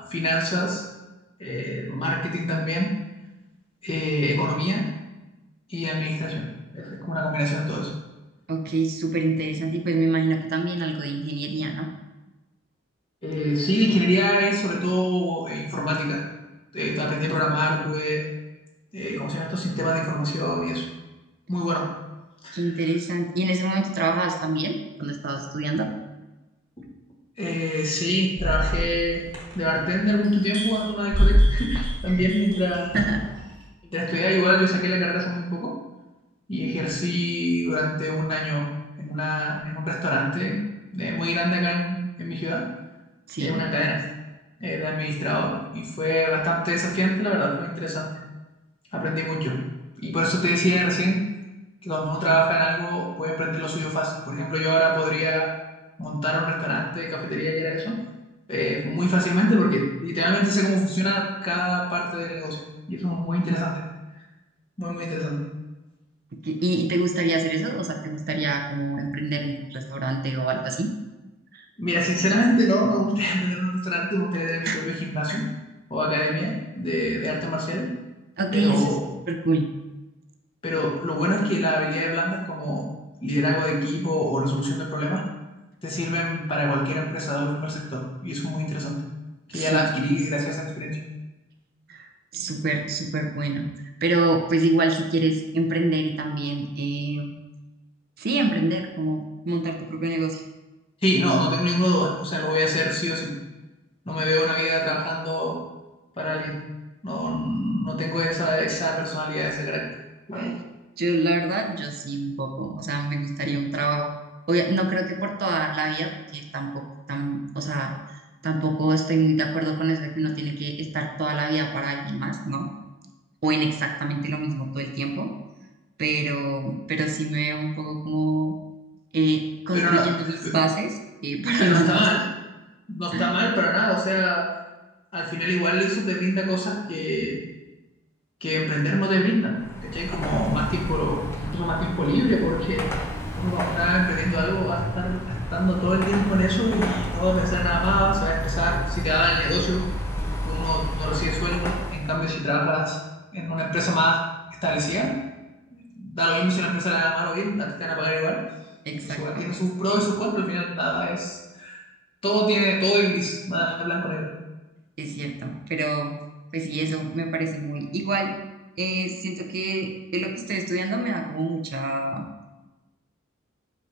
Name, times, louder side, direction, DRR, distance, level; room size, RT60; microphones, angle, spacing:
voice 1, 0.1-0.8 1.4-2.9 3.8-4.9 5.7-7.9 13.2-16.2 16.7-18.2 18.9-20.8 21.5-21.9 22.4-22.8 26.8-26.9 27.4-29.2 29.5-32.9 33.9-35.7 36.5-38.7 39.0-40.6 40.9-42.7 43.4-44.0 44.6-48.1 48.9-49.6 50.0-51.2 51.8-55.5 56.0-58.0 58.5-62.6 62.9-63.8 64.8-65.4 71.8-75.5 75.9-77.9 78.5-79.0 80.6-82.8 83.2-85.2 85.8-89.0 89.5-91.0 101.0-103.3 104.1-105.6 106.2-106.6 107.0-109.8 110.3-110.5 129.7-130.5 131.6-132.2 132.9-134.5 135.1-137.4 138.4-142.9 143.4-149.8 150.4-153.0 153.3-154.2 154.6-155.2 155.7-158.4 158.9-161.8 162.2-164.3, equal, 30° left, -1 dB, 1.0 m, -24 dB
voice 2, 8.5-11.9 22.5-25.9 32.9-33.2 34.1-34.3 43.3-43.6 63.5-63.6 66.4-70.9 71.5-71.7 74.6-74.8 78.4-78.9 79.3-79.7 89.5-89.9 91.9-93.7 94.0-97.3 98.2-100.4 110.3-110.6 111.0-114.1 114.5-116.8 117.1-117.9 118.4-122.7 123.4-125.3 126.0-128.6 129.1-132.1 133.1-133.3 146.1-146.3 158.9-159.4 165.0-166.1 166.5-168.3 168.8-172.3, right 2 dB, 55° right, 4 dB, 0.5 m, -26 dB
sound 1, 28.4-30.0 30.3-33.4, equal, 25° right, 1.3 m, -24 dB
Car passing by / Traffic noise roadway noise / Engine, 139.6-152.2, equal, 15° left, 0.5 m, -30 dB
5.6 x 5.3 x 3.1 m, 1.1 s
head